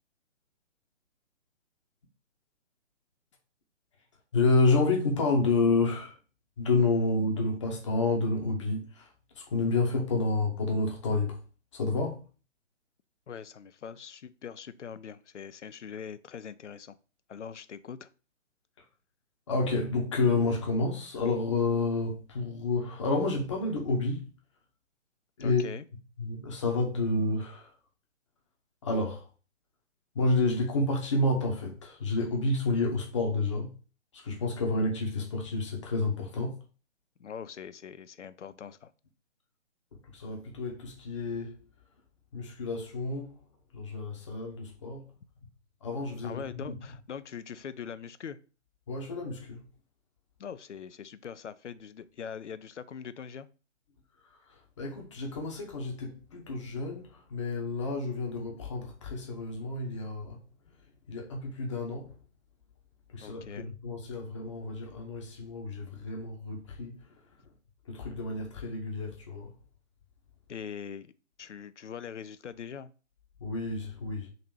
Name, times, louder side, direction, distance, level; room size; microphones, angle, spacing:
voice 1, 4.3-6.1 6.6-11.4 11.7-12.2 19.5-24.3 25.4-25.6 26.2-27.7 28.8-29.3 30.1-33.7 34.1-36.6 40.1-41.6 42.3-43.3 43.7-45.1 45.8-46.7 48.9-49.6 54.3-60.4 61.1-62.1 63.1-67.2 67.8-69.5 73.4-74.3, left 3 dB, 25° left, 0.8 m, -29 dB
voice 2, 13.3-17.0 17.3-18.1 25.4-25.8 37.2-38.9 46.2-48.4 50.4-53.5 63.2-63.7 70.5-71.1 71.4-72.9, left 7 dB, 70° left, 0.5 m, -42 dB
3.8 x 2.9 x 4.5 m
figure-of-eight pair, 135°, 38 cm